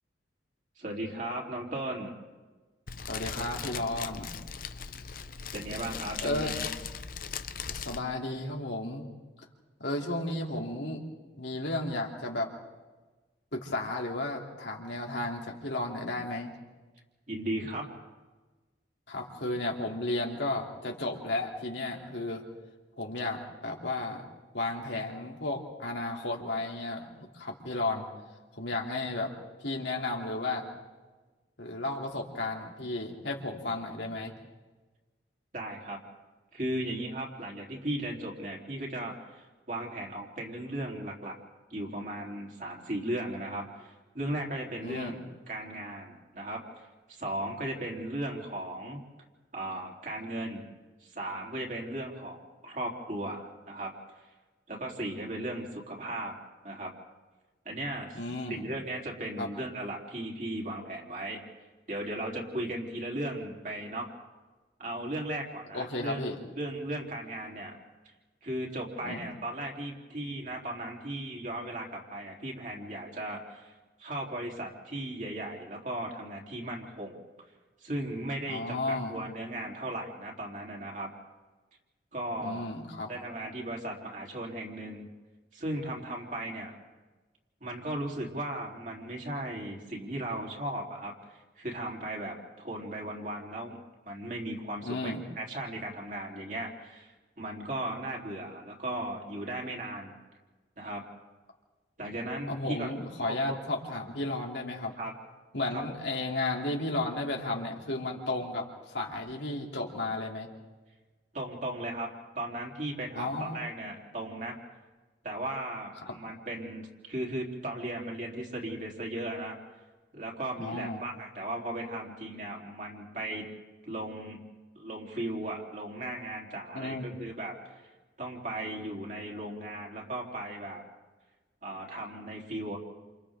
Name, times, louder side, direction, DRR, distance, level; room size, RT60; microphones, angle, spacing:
voice 1, 0.8-2.1 5.5-6.7 17.3-17.9 35.5-36.0 36.5-41.4 41.7-45.2 45.5-46.9 47.2-49.0 49.5-50.7 51.0-54.2 54.7-56.4 56.6-56.9 57.7-58.2 58.5-61.4 61.9-64.1 64.8-66.2 66.6-67.8 68.4-73.7 74.0-77.2 77.8-81.1 82.1-82.7 83.1-85.1 85.5-86.8 87.6-93.8 94.1-100.1 100.8-101.1 102.0-102.9 103.2-103.6 105.0-105.1 105.7-105.8 111.3-114.6 115.2-119.6 120.1-123.5 123.8-124.4 124.7-127.8 128.2-130.8 131.6-132.8, right 1 dB, 45° right, -1 dB, 3.6 m, -36 dB
Fire, 2.9-8.0, left 6 dB, 50° left, 0.8 m, -39 dB
voice 2, 3.1-4.3 6.2-6.5 7.7-9.1 9.8-11.0 11.3-12.5 13.5-16.5 19.1-22.4 23.0-24.3 24.5-27.1 27.3-28.1 28.5-29.3 29.6-30.6 31.6-34.3 44.8-45.2 58.1-58.7 59.4-59.5 65.7-66.3 69.0-69.2 78.4-79.1 82.4-83.1 94.8-95.2 102.5-104.9 105.5-110.5 113.1-113.6 116.1-116.2 120.6-121.0 126.7-127.0, left 2 dB, 85° left, -1 dB, 3.2 m, -33 dB
29.5 x 28.0 x 3.8 m, 1.2 s
head